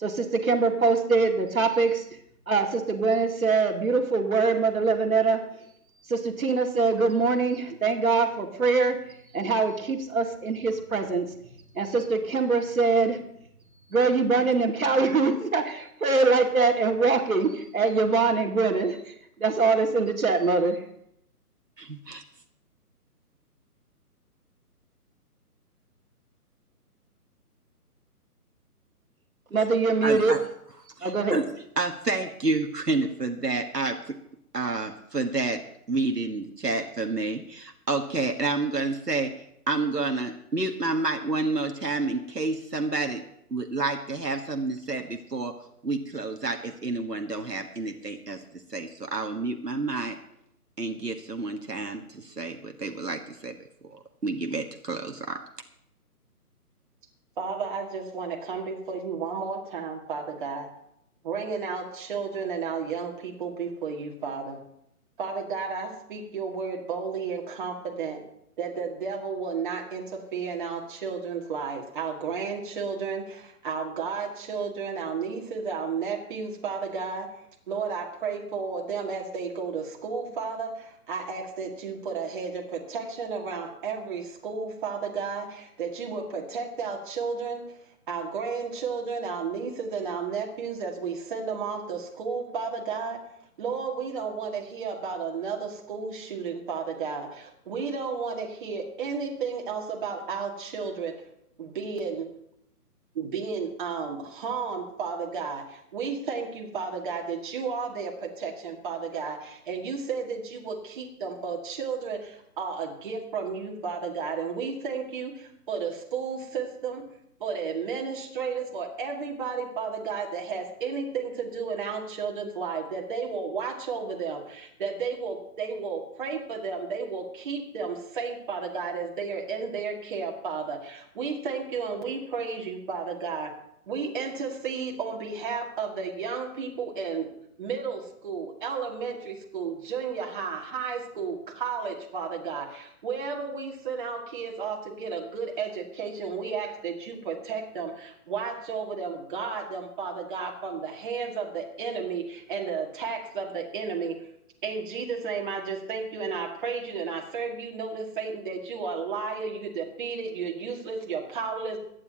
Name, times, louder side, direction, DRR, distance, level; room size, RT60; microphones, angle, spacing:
voice 1, 0.0-2.1 2.5-5.4 6.1-9.0 9.3-11.3 11.8-13.2 13.9-19.1 19.4-20.8 29.5-30.3 31.0-31.4, right 4 dB, 60° right, 4 dB, 2.1 m, -23 dB
voice 2, 21.8-22.2 30.0-30.4 31.0-31.4 31.8-34.1 34.5-35.6 35.9-43.2 43.5-45.5 45.8-48.4 48.7-50.2 50.8-53.6 53.8-55.4, right 3 dB, 85° right, 4 dB, 1.6 m, -29 dB
voice 3, 57.4-60.7 61.2-64.6 65.2-68.2 68.6-77.3 77.7-87.6 88.1-93.2 93.6-101.1 101.6-102.3 103.1-117.0 117.4-133.5 133.9-137.3 137.6-154.2 154.6-161.8, right 5 dB, 30° right, 0 dB, 2.1 m, -33 dB
25.5 x 9.8 x 2.9 m, 0.75 s
figure-of-eight pair, 140°, 47 cm